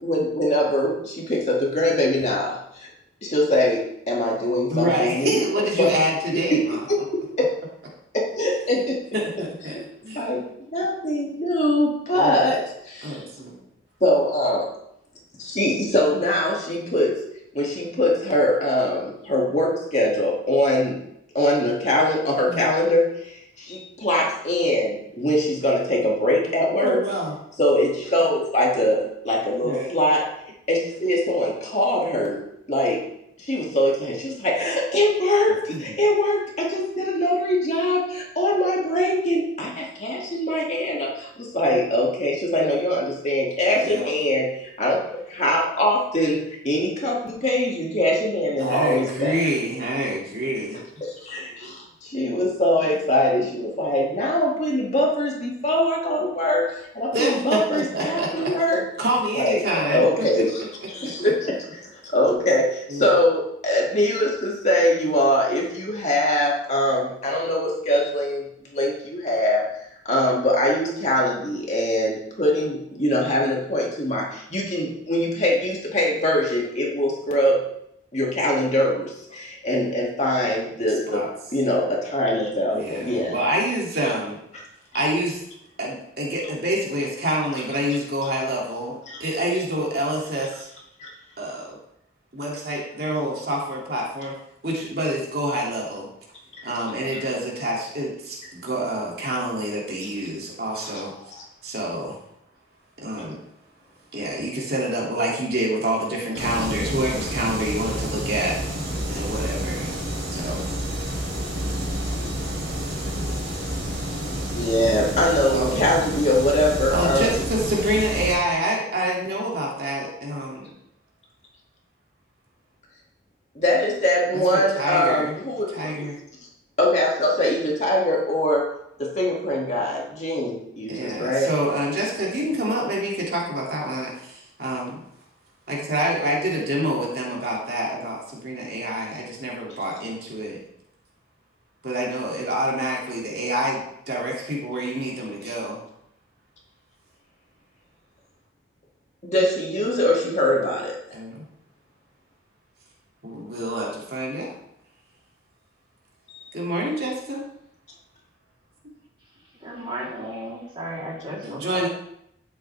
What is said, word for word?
when, whenever she picks up the grandbaby now, she'll say, "Am I doing something?" Right. What did you add today, Mom? It's like nothing new, but so um, she so now she puts when she puts her um her work schedule on on the calendar on her calendar. She plots in when she's gonna take a break at work, oh, wow. So it shows like a like a little right. slot. And she said someone called her, like she was so excited. She was like, "It worked! It worked! I just did a notary job on my break, and I had cash in my hand." I was like, "Okay." She was like, "No, you don't understand. Cash in hand. I don't know how often any company pays you cash in hand." I agree. I agree. She was so excited. She was like, "Now I'm putting the buffers before I go to work, and I'm putting buffers after work. Call me anytime." Okay. Okay. So, uh, needless to say, you all, if you have, um, I don't know what scheduling link you have, um, but I use Calendly, and putting, you know, having a point to my, you can, when you pay, use the paid version, it will scrub your calendars. And, and find the, the you know a time available. Yeah. yeah. Well, I use um I use I, I get basically it's Calendly, but I use Go High Level. It, I use the L S S uh, website, their whole software platform, which but it's Go High Level, um, and it does attach it's Go, uh, Calendly that they use also. So. Um, yeah, you can set it up like you did with all the different calendars, whoever's calendar you wanted to look at. Whatever. So yeah, I know my calendar or whatever. Oh, um, just because Sabrina A I, I I know about that. Um, that is that one. Tiger. Um, who Tiger. Okay, I was gonna say either Tiger or the fingerprint guy, Gene uses, yeah. right? So uh, Jessica, if you can come up, maybe you could talk about that one. Um, Like I said, I, I did a demo with them about that, about Sabrina A I. I just never bought into it. But I know it automatically, the A I directs people where you need them to go. Does she use it or she heard about it? I don't know. We'll have to find out. Good morning, Jessica. Good morning. Sorry, I just... Join.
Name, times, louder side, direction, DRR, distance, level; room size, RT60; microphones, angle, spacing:
voice 1, 0.0-2.9 3.2-3.8 4.1-5.9 6.3-6.6 6.9-7.0 7.4-7.5 8.1-9.0 9.7-9.8 10.1-13.2 14.0-14.7 15.4-17.2 17.5-21.0 21.3-27.0 27.6-30.3 30.7-32.4 32.7-33.0 33.4-49.4 51.0-58.8 59.3-59.6 59.9-69.7 70.0-77.6 78.1-81.2 81.5-83.3 91.0-91.1 97.1-97.2 114.5-117.3 123.6-125.7 126.0-126.1 126.8-128.7 129.0-131.5 145.4-145.5 149.2-151.0 156.3-156.4, left 1 dB, 35° left, -2 dB, 2.3 m, -22 dB
voice 2, 4.7-6.8 8.7-8.8 9.1-9.8 10.0-10.2 12.1-12.6 13.0-13.6 22.5-22.7 26.8-27.3 29.6-29.9 35.7-35.9 43.7-44.1 48.6-50.8 51.6-51.7 52.3-52.4 57.1-58.5 59.0-60.4 62.9-63.2 81.1-81.3 82.7-84.4 84.9-85.4 85.8-90.7 91.4-91.8 92.3-94.3 94.6-96.1 96.6-101.1 101.6-102.2 103.0-103.4 104.1-108.6 109.1-110.0 110.3-110.7 115.5-115.8 116.9-120.7 124.3-125.4 125.7-126.2 130.9-135.0 135.7-140.6 141.8-143.8 144.1-145.8 151.1-151.5 153.2-154.5 156.5-157.4 161.4-161.9, right 1 dB, 55° right, -3 dB, 2.5 m, -27 dB
sound 1, 106.4-118.4, equal, 75° right, 4.2 m, -29 dB
voice 3, 159.6-161.8, right 1 dB, 25° right, -5 dB, 3.3 m, -34 dB
11.5 x 8.5 x 3.4 m, 0.75 s
head